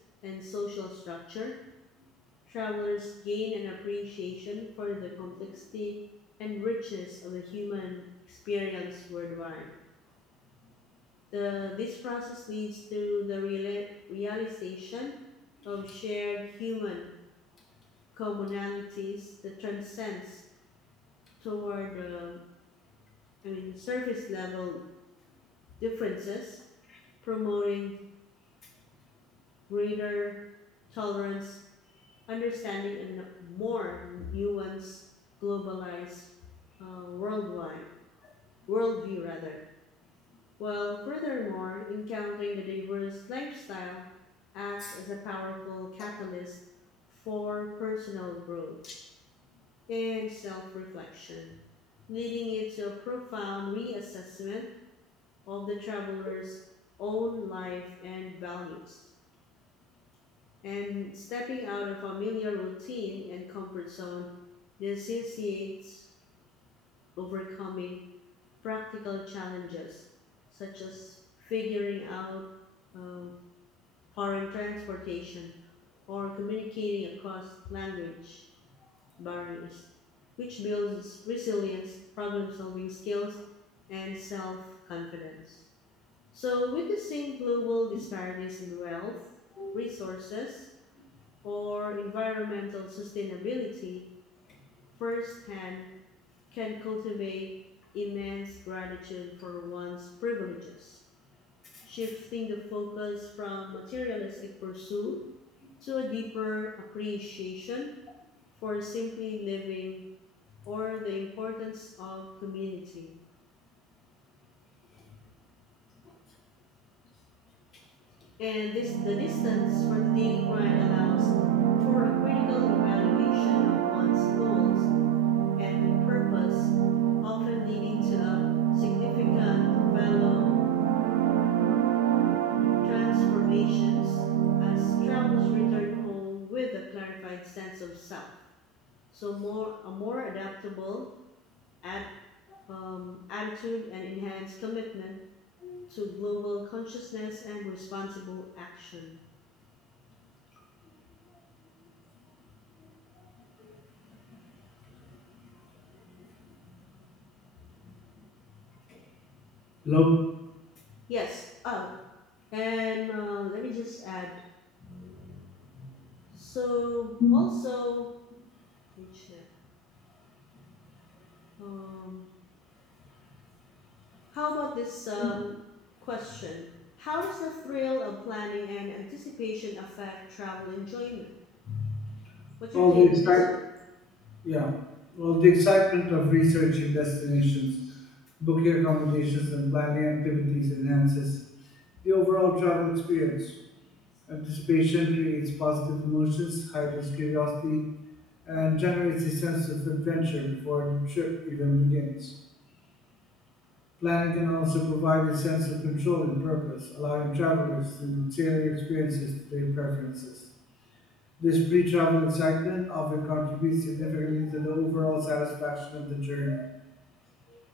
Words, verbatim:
and social structure, travelers gain an appreciation for the complexity and richness of the human experience worldwide. The, this process leads to the reala- realization of shared human commonalities that transcends toward uh, I mean, surface level differences, promoting greater tolerance, understanding, and more nuanced, globalized, uh, worldwide worldview rather. Well, furthermore, encountering the diverse lifestyle acts as a powerful catalyst for personal growth and self-reflection, leading it to a profound reassessment of the traveler's own life and values. And stepping out of familiar routine and comfort zone necessitates overcoming practical challenges such as figuring out um, foreign transportation or communicating across language barriers, which builds resilience, problem-solving skills, and self-confidence. So, witnessing global disparities in wealth, resources, or environmental sustainability firsthand can cultivate immense gratitude for one's privileges, shifting the focus from materialistic pursuit to a deeper appreciation for simply living or the importance of community. And this the distance for the daily grind allows for a critical evaluation of one's goals and purpose, often leading to a significant fellow transformations as travelers return home with a clarified sense of self. So more a more adaptable at, um, attitude and enhanced commitment to global consciousness and responsible action. Hello? Yes. Oh, and uh, let me just add. So also, let me check. Um, how about this um, question? How does the thrill of planning and anticipation affect travel enjoyment? What's your All the take on this one? excite, yeah, all the excitement of researching destinations, booking accommodations, and planning activities enhances the overall travel experience. Anticipation creates positive emotions, heightens curiosity, and generates a sense of adventure before the trip even begins. Planning can also provide a sense of control and purpose, allowing travelers to tailor experiences to their preferences. This pre-travel excitement often contributes significantly to the overall satisfaction of the journey.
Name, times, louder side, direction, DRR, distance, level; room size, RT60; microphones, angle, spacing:
voice 1, 0.2-1.5 2.5-6.0 6.4-9.7 11.3-13.8 14.1-15.1 15.6-17.1 18.1-20.4 21.4-22.4 23.4-24.8 25.8-26.6 27.2-27.9 29.7-30.4 30.9-31.6 32.3-35.0 35.4-36.3 36.8-37.9 38.7-39.6 40.6-44.1 44.5-46.6 47.1-48.8 49.9-51.6 52.1-54.6 55.5-56.6 57.0-59.0 60.6-64.3 64.8-66.0 67.2-68.0 68.6-70.0 70.6-72.4 72.9-73.3 74.1-75.5 76.1-78.4 79.2-79.8 80.4-83.4 83.9-85.6 86.3-89.1 89.7-90.7 91.4-94.0 95.0-95.9 96.5-97.5 97.9-101.0 101.8-105.2 105.8-107.9 108.6-110.0 110.7-113.1 118.4-121.3 121.8-124.8 125.6-126.7 127.2-128.4 128.7-129.7 129.9-130.6 132.8-134.2 134.6-138.2 139.1-141.1 141.8-142.0 142.7-145.2 145.9-149.2 161.1-161.9 162.5-164.3 166.3-168.1 169.0-169.4 171.6-172.3 174.3-175.6 176.0-176.7 177.0-181.3 182.6-183.6, left 4 dB, 60° left, 0 dB, 0.8 m, -35 dB
sound 1, 118.8-136.1, right 10 dB, 80° right, 0.4 m, -25 dB
voice 2, 159.8-160.2 164.9-165.4 165.7-165.9 167.2-167.4 175.2-175.4 181.7-183.4 184.4-184.7 185.1-187.8 188.4-191.4 192.0-193.5 194.3-197.8 198.5-202.3 204.0-210.3 211.4-216.7, left 3 dB, 40° left, -1 dB, 1.9 m, -26 dB
4.9 x 4.6 x 4.7 m, 0.98 s
hypercardioid pair, 65°, 0 cm